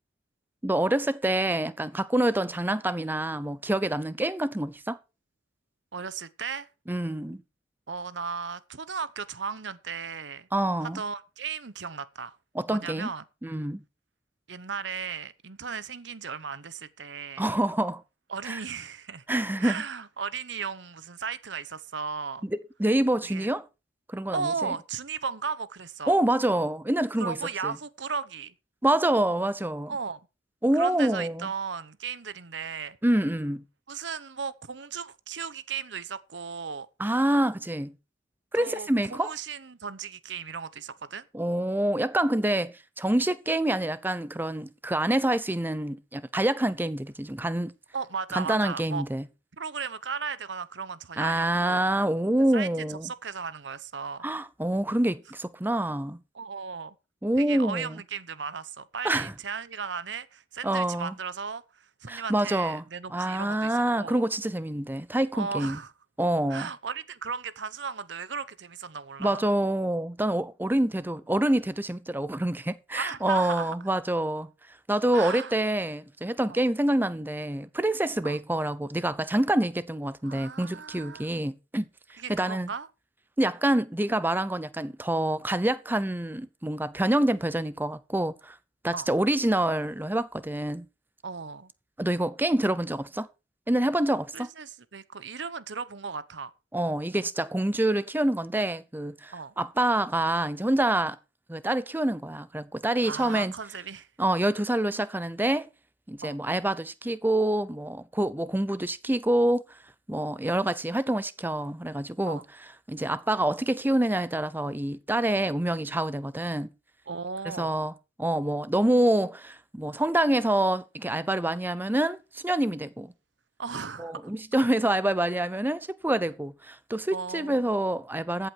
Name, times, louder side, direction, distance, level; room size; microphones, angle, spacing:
voice 1, 0.6-5.0 6.9-7.4 10.5-11.0 12.5-13.1 13.4-13.8 17.4-18.0 18.4-18.6 19.3-19.8 22.4-23.6 24.1-24.7 26.1-27.4 27.6-27.8 28.8-29.9 30.6-31.5 33.0-33.6 37.0-37.9 38.5-39.3 41.3-47.7 48.3-49.3 51.2-53.1 54.2-56.2 57.2-58.0 59.0-59.3 60.6-61.2 62.1-62.8 63.1-65.8 66.2-66.7 69.2-74.5 74.9-81.9 82.1-82.7 83.4-88.6 88.8-90.9 92.0-93.3 93.7-94.5 96.7-101.2 101.5-103.5 104.2-105.7 106.1-109.8 110.1-112.4 112.9-116.7 117.4-123.1 124.0-128.5, right 1 dB, 10° right, 0.7 m, -26 dB
voice 2, 5.9-6.7 7.9-10.5 10.8-12.4 12.7-13.2 14.5-17.4 18.3-19.2 19.6-22.4 23.2-23.5 24.3-26.2 27.2-28.5 29.9-30.2 30.7-33.0 33.9-36.9 38.5-41.2 47.9-49.0 49.6-51.8 52.5-54.3 56.3-56.9 57.4-64.2 65.3-65.9 66.5-69.4 72.9-73.7 75.1-75.6 76.5-76.6 78.2-78.4 80.2-81.3 82.2-82.9 88.9-89.1 91.2-91.7 94.3-96.5 99.3-99.5 103.0-104.1 106.2-106.4 112.3-112.4 117.1-117.7 123.6-124.3 127.1-127.7, right 5 dB, 80° right, 0.9 m, -36 dB
14.5 x 8.1 x 4.6 m
head